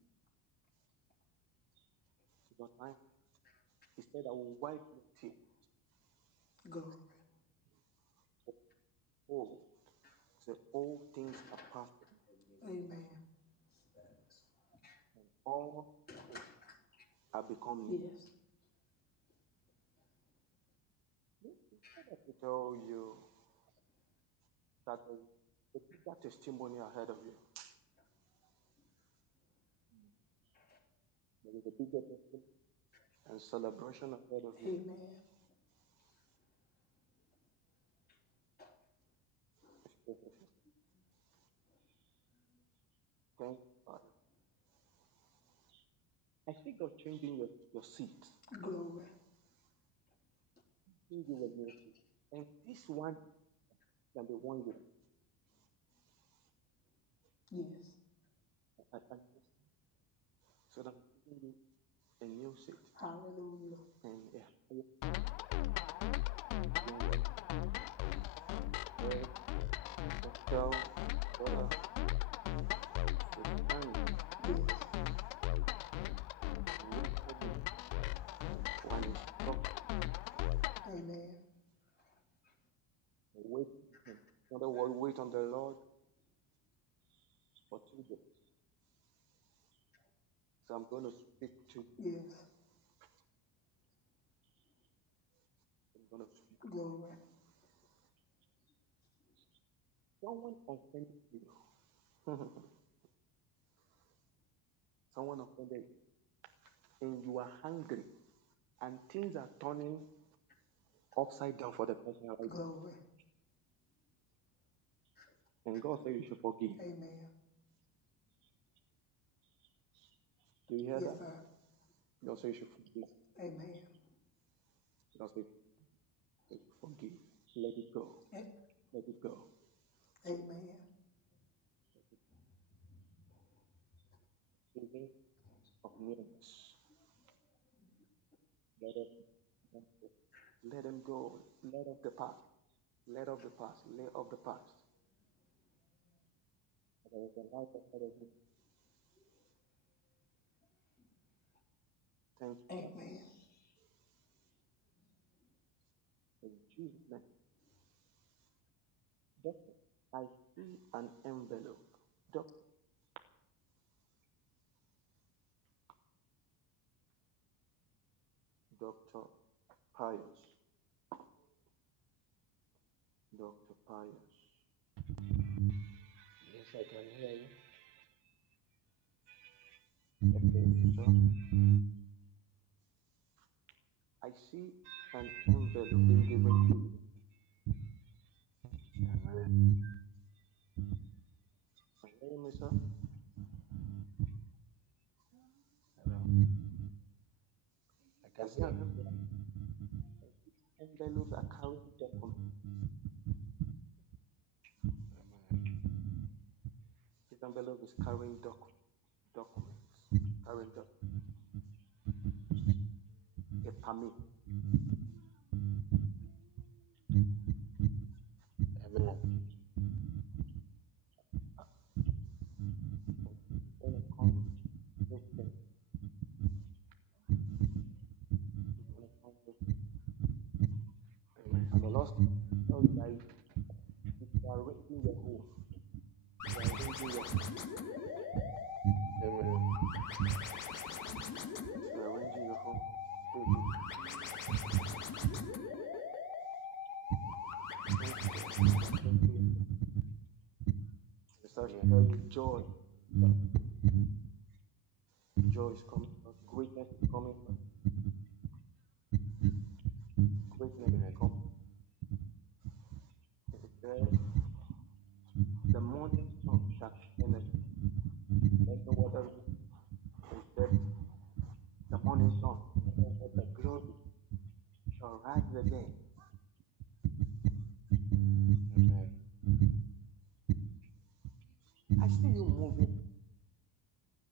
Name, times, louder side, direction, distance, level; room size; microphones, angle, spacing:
voice 1, 2.6-3.0 3.9-5.3 9.3-11.4 11.7-11.9 15.1-15.8 16.3-16.4 17.3-17.9 21.4-21.5 22.0-23.4 24.9-25.3 26.1-27.8 29.9-30.1 31.4-32.4 33.2-34.7 39.8-40.5 43.4-43.6 43.9-44.0 45.2-45.3 45.6-45.8 46.5-48.4 51.1-51.7 52.3-53.2 54.1-54.8 56.3-56.4 58.9-59.3 60.5-61.0 61.3-61.5 62.2-62.9 64.0-64.8 66.7-67.3 68.4-69.3 70.2-71.9 72.5-73.0 73.4-74.2 76.8-77.5 78.4-79.7 80.3-80.5 83.3-83.7 84.1-84.2 84.5-85.8 87.1-87.2 87.7-88.2 90.6-91.9 93.0-93.1 95.9-96.5 97.5-97.9 100.2-102.7 105.1-105.9 106.4-108.1 108.8-110.1 111.1-112.5 115.6-116.8 119.9-120.1 120.7-121.2 122.2-123.1 125.1-125.4 126.5-128.2 128.9-129.5 134.7-135.1 136.0-137.2 138.8-139.2 139.7-139.8 140.6-142.4 143.1-144.8 147.1-148.3 152.4-152.6 156.4-157.2 159.4-159.5 160.1-160.3 160.6-161.8 162.3-162.4 168.8-169.3 169.9-170.5 171.1-171.3 173.3-173.5 173.9-174.5 180.5-180.7 181.0-181.1 183.4-183.5 184.2-184.7 185.1-186.8 188.9-189.3 192.0-192.7 198.4-198.9 200.2-200.3 200.8-202.4 207.3-208.7 209.3-210.1 210.5-210.8 213.6-214.2 221.6-221.7 223.3-224.3 225.1-225.5 228.9-229.5 231.7-232.1 232.7-233.2 234.4-235.4 236.5-237.4 238.2-238.3 241.8-242.8 243.2-243.6 244.0-244.3 247.8-248.5 249.0-249.4 251.3-252.7 255.5-256.1 256.4-256.9 257.1-257.4 260.6-260.9 261.2-261.3 262.6-263.1 263.5-264.1 265.7-267.4 268.7-269.4 269.7-269.8 270.1-270.7 271.4-271.5 271.9-272.6 273.0-273.8 274.9-275.9 276.2-276.3 281.6-281.7 282.0-282.9, right 14 dB, 75° right, 1.2 m, -44 dB
voice 2, 6.6-7.2 10.0-10.2 11.3-11.8 12.3-13.2 13.7-15.0 16.1-17.1 17.9-18.3 21.8-22.1 30.5-30.8 32.9-33.0 34.6-35.2 38.1-38.2 38.6-38.8 39.6-39.8 40.9-41.0 48.5-49.1 57.5-57.9 62.7-63.9 70.0-70.1 74.4-74.9 80.8-81.4 82.0-82.5 84.1-84.2 90.0-90.1 92.0-92.5 96.6-97.2 112.5-113.0 115.2-115.3 116.8-117.3 120.9-121.4 123.3-123.9 126.5-126.6 128.3-128.4 130.2-130.9 132.3-132.5 132.9-133.5 135.4-135.6 135.9-136.3 137.3-137.4 137.8-137.9 140.3-140.5 144.0-144.1 146.0-146.2 151.0-151.1 152.7-153.7 156.9-157.1, left 2 dB, 20° left, 4.1 m, -48 dB
sound 1, 65.0-80.9, left 19 dB, 65° left, 0.8 m, -38 dB
voice 3, 175.2-175.9 176.2-178.0 179.3-179.7 180.2-181.8 184.9-186.7 188.9-189.9 190.8-191.0 192.6-192.9 193.4-194.0 195.3-195.4 196.0-196.9 198.4-200.0 202.1-202.9 203.3-203.4 203.6-203.7 204.8-204.9 205.2-206.3 208.0-208.2 210.1-210.2 211.0-211.2 211.5-211.6 212.2-212.7 213.5-213.7 214.5-215.0 215.5-216.1 217.1-217.3 217.8-218.1 218.8-219.4 219.8-220.4 222.0-222.1 222.6-223.6 223.9-224.3 225.0-225.1 225.3-225.5 226.4-226.5 227.3-227.8 228.3-228.7 229.6-229.8 230.2-230.3 230.5-230.7 231.4-231.8 232.2-233.0 233.6-233.7 234.0-234.1 236.5-236.7 237.3-237.4 238.3-238.4 238.8-240.4 243.5-243.7 244.5-244.8 247.1-247.4 247.9-250.0 251.7-252.1 253.1-253.5 253.8-254.1 255.4-255.5 257.5-257.6 257.8-258.2 259.4-259.5 260.2-260.3 260.8-261.3 262.1-262.3 262.9-263.0 264.0-264.4 265.3-265.7 266.4-266.6 267.3-267.9 268.3-268.7 269.5-269.6 270.7-270.8 271.4-271.5 271.9-272.3 273.0-273.1 273.3-273.7 275.6-275.7 277.0-277.1 277.9-279.1 279.4-279.8 281.9-282.5, right 12 dB, 55° right, 1.1 m, -31 dB
sound 2, 236.4-249.0, left 6 dB, 40° left, 2.2 m, -42 dB
15.5 x 11.5 x 8.0 m
supercardioid pair, 90°, 49 cm